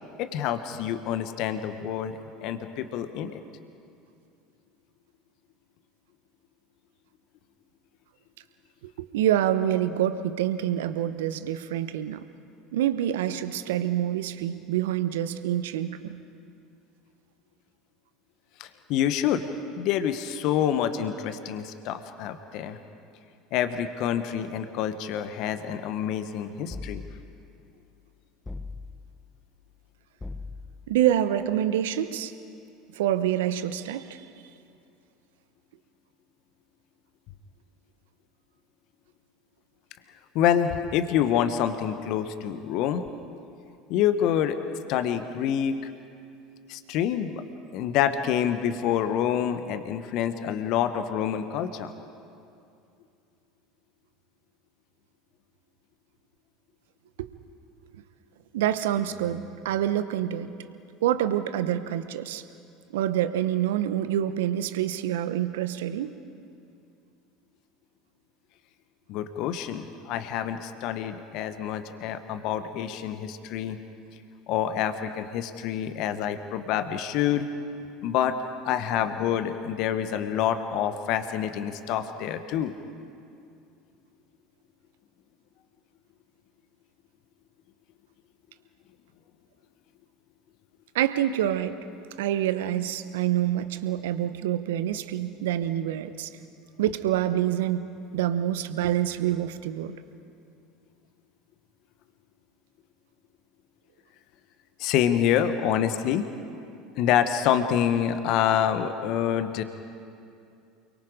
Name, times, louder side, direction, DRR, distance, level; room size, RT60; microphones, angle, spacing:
voice 1, 0.2-3.4 18.6-19.5 19.8-22.8 23.5-27.0 40.3-43.0 43.9-44.6 44.9-45.9 46.7-47.4 47.7-51.9 69.1-73.8 74.5-77.5 78.0-82.7 104.8-106.3 107.0-109.6, left 9 dB, 55° left, 10 dB, 1.2 m, -27 dB
voice 2, 9.0-12.3 12.7-16.2 30.9-32.3 32.9-34.2 57.2-57.3 58.5-60.5 61.0-62.4 62.9-66.1 90.9-91.8 92.2-96.3 96.8-97.9 98.1-100.0, right 11 dB, 70° right, 12 dB, 0.9 m, -26 dB
sound 1, 26.7-27.5 28.4-29.2 30.2-31.0, left 3 dB, 15° left, 1.1 m, -39 dB
29.0 x 23.0 x 5.1 m, 2.5 s
hypercardioid pair, 70°, 0 cm